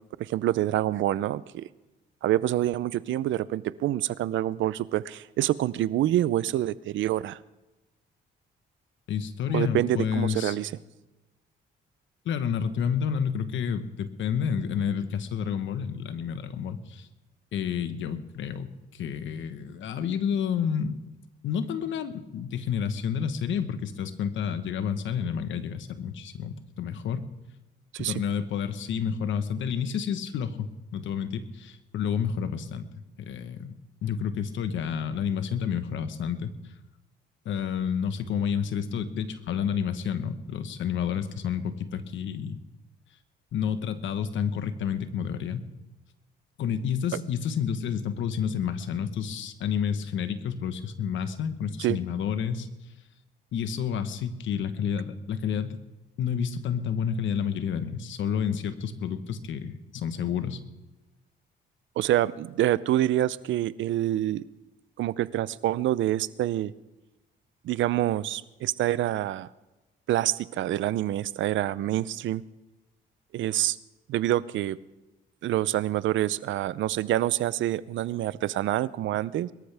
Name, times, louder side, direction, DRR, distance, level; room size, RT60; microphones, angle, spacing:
voice 1, 0.2-1.7 2.2-7.4 9.5-10.7 27.9-28.2 51.8-52.0 62.0-64.4 65.0-66.7 67.6-69.5 70.1-72.4 73.3-73.8 74.1-74.8 75.4-79.5, right 13 dB, 75° right, 18 dB, 0.6 m, -26 dB
voice 2, 9.1-10.6 12.2-17.1 17.5-21.0 21.4-27.3 28.0-32.9 33.2-33.7 34.0-36.5 37.4-42.6 43.5-45.7 46.6-52.7 53.5-55.8 56.2-60.6, left 7 dB, 75° left, 10 dB, 1.2 m, -30 dB
23.0 x 13.5 x 3.5 m, 1.1 s
cardioid pair, 90°, 20 cm